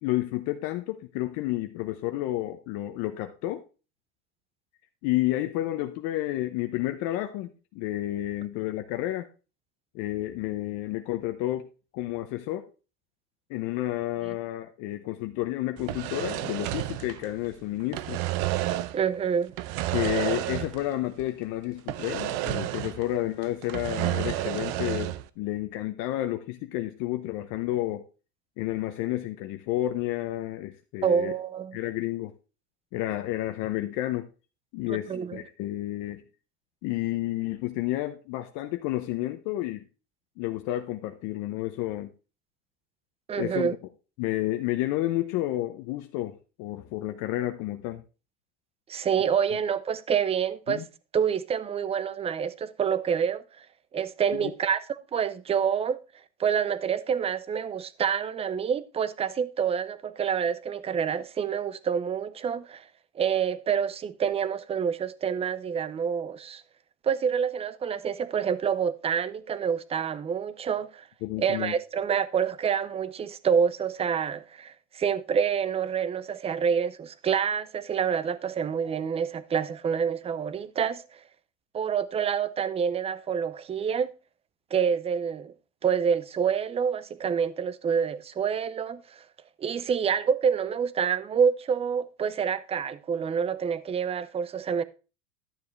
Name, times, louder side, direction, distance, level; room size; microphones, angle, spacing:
voice 1, 0.0-3.6 5.0-9.3 9.9-11.7 11.9-12.6 13.5-18.2 19.9-28.0 28.6-31.3 31.7-32.3 32.9-34.3 34.7-36.2 36.8-39.8 40.4-42.1 43.3-43.7 44.2-48.0 50.7-50.9 54.3-54.5 71.2-71.7, left 15 dB, 55° left, 0.9 m, -31 dB
sound 1, 15.8-17.5 17.8-19.0 19.5-20.9 21.2-21.3 21.9-23.1 23.4-25.3, right 15 dB, 60° right, 0.7 m, -30 dB
voice 2, 18.9-19.5 31.0-31.8 34.9-35.4 43.3-43.7 48.9-50.8 51.1-53.7 53.9-54.8 55.1-56.0 56.4-62.9 63.2-66.6 67.0-71.1 71.4-81.0 81.7-84.1 84.7-85.5 85.8-89.2 89.6-94.8, right 7 dB, 20° right, 0.6 m, -27 dB
12.0 x 7.0 x 3.3 m
supercardioid pair, 125°, 33 cm